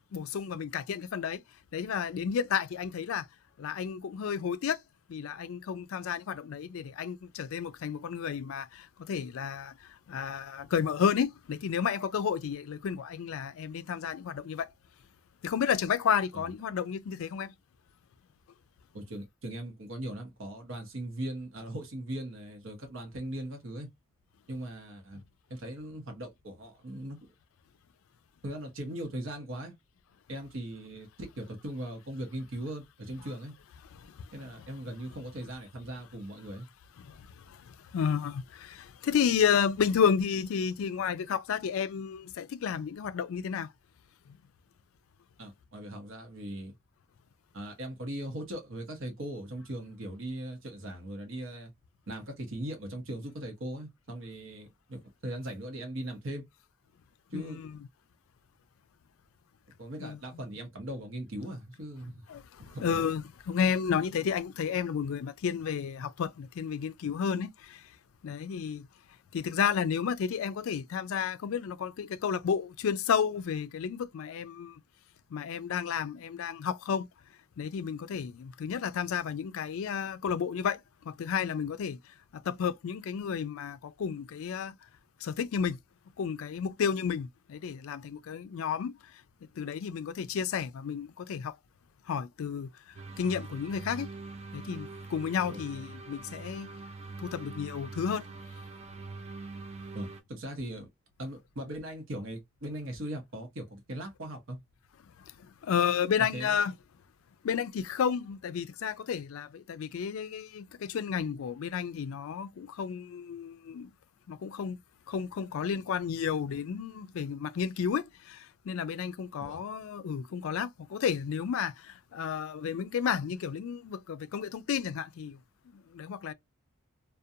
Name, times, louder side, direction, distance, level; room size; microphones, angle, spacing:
voice 1, 0.1-1.4 1.7-3.2 3.6-4.8 5.1-9.7 10.1-14.7 15.4-17.5 37.0-37.1 37.9-43.7 57.3-57.8 60.0-60.2 62.3-62.4 62.8-67.8 68.2-68.9 69.3-74.7 75.3-77.1 77.6-80.8 81.1-82.0 82.5-84.7 85.2-85.8 86.2-88.9 89.6-91.5 92.1-92.7 93.2-94.1 94.5-96.7 97.2-98.2 105.6-106.7 107.4-113.9 114.3-114.8 115.1-118.4 118.7-121.7 122.1-125.4 125.9-126.3, left 7 dB, 70° left, 0.3 m, -31 dB
voice 2, 18.9-23.9 24.5-25.2 25.5-27.2 28.4-29.7 30.3-33.5 34.3-36.7 45.4-46.7 47.5-51.7 52.1-56.4 57.3-57.6 59.8-62.2 62.6-63.0 95.5-95.6 99.9-100.9 101.2-104.6 106.2-106.6 119.4-119.6, right 1 dB, 60° right, 0.8 m, -39 dB
sound 1, 93.0-100.2, right 3 dB, 30° right, 0.4 m, -44 dB
2.4 x 2.2 x 2.7 m
head